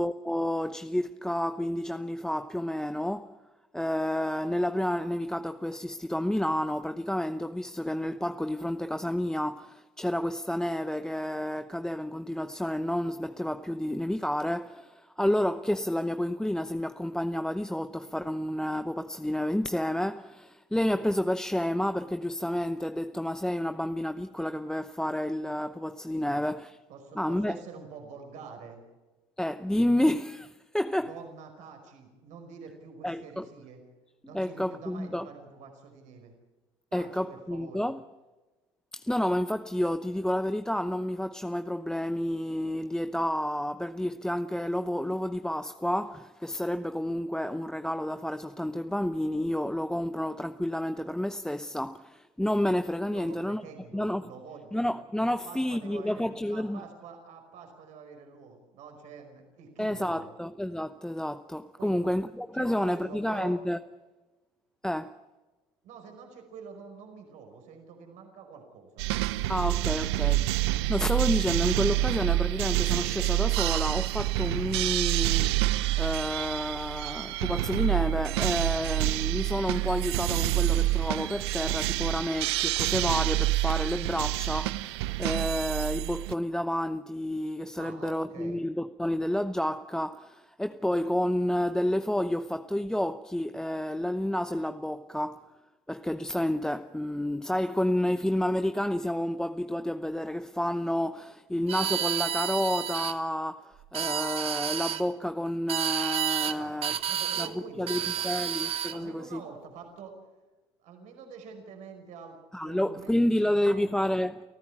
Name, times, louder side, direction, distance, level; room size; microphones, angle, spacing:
voice 1, 0.0-3.4 3.7-26.7 27.1-27.6 29.4-31.2 33.0-33.5 34.3-35.3 36.9-38.0 38.9-53.6 53.9-54.3 54.7-56.8 59.8-63.8 64.8-65.2 69.5-95.4 95.9-106.9 107.4-107.5 107.8-109.4 112.5-114.4, left 1 dB, 5° left, 0.9 m, -30 dB
voice 2, 26.9-28.8 31.1-33.8 34.3-36.3 36.9-37.9 53.1-54.9 55.3-60.3 61.8-62.1 62.5-63.5 65.8-69.1 87.8-88.6 106.4-108.4 108.9-110.1 110.8-112.4 112.6-114.1, right 5 dB, 65° right, 5.2 m, -46 dB
sound 1, 69.0-86.3, right 17 dB, 90° right, 0.7 m, -27 dB
Oboe reed, 101.7-103.2 103.8-105.0 105.7-106.6 106.8-107.5 107.9-109.0, right 9 dB, 50° right, 1.7 m, -30 dB
29.5 x 14.5 x 8.7 m
supercardioid pair, 85°, 13 cm